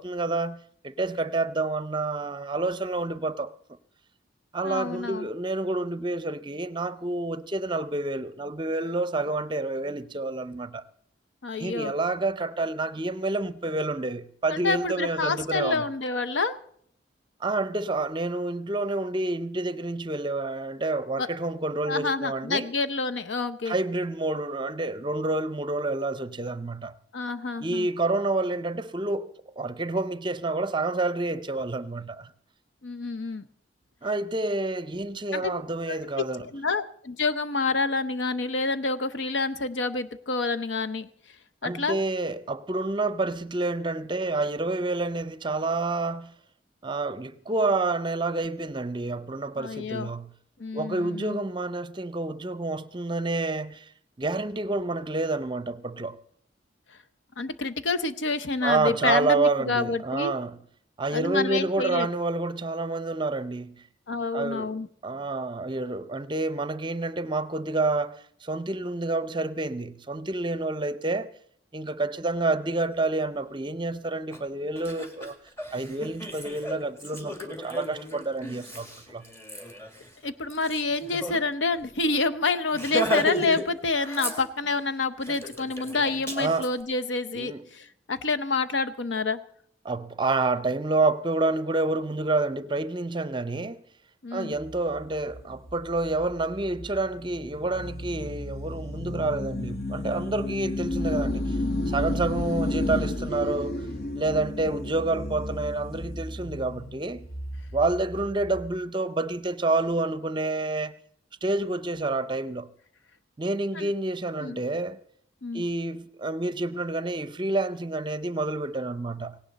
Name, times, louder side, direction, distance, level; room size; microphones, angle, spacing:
voice 1, 0.0-3.5 4.5-10.8 11.6-15.9 17.4-22.7 23.7-26.9 27.6-32.3 34.0-36.5 41.6-46.3 46.8-50.3 50.7-53.9 54.2-56.2 58.6-60.6 61.0-63.8 64.3-64.7 65.0-71.3 71.7-75.4 75.7-79.3 86.4-86.6 87.3-87.6 89.8-93.8 94.3-101.6 101.9-103.8 104.1-107.3 107.7-111.0 111.4-112.7 113.4-115.0 115.5-119.4, right 2 dB, 25° right, 0.6 m, -28 dB
voice 2, 4.6-5.3 11.4-11.9 14.5-16.6 21.2-21.3 21.9-23.7 27.1-27.9 32.8-33.5 35.3-35.6 35.9-36.2 36.5-41.1 41.6-42.0 49.6-50.1 50.6-51.4 57.4-60.3 61.1-62.1 64.1-64.9 80.2-89.4 94.2-94.6 113.7-113.9 114.4-114.6 115.4-115.6, left 3 dB, 85° left, 0.8 m, -28 dB
Laughter, 74.3-74.4 74.8-81.4 81.7-81.8 82.1-82.3 82.7-83.7 84.0-84.8 85.2-86.7, equal, 15° left, 1.9 m, -34 dB
sound 1, 94.6-108.8, left 1 dB, 55° left, 1.3 m, -33 dB
17.5 x 17.5 x 4.1 m
head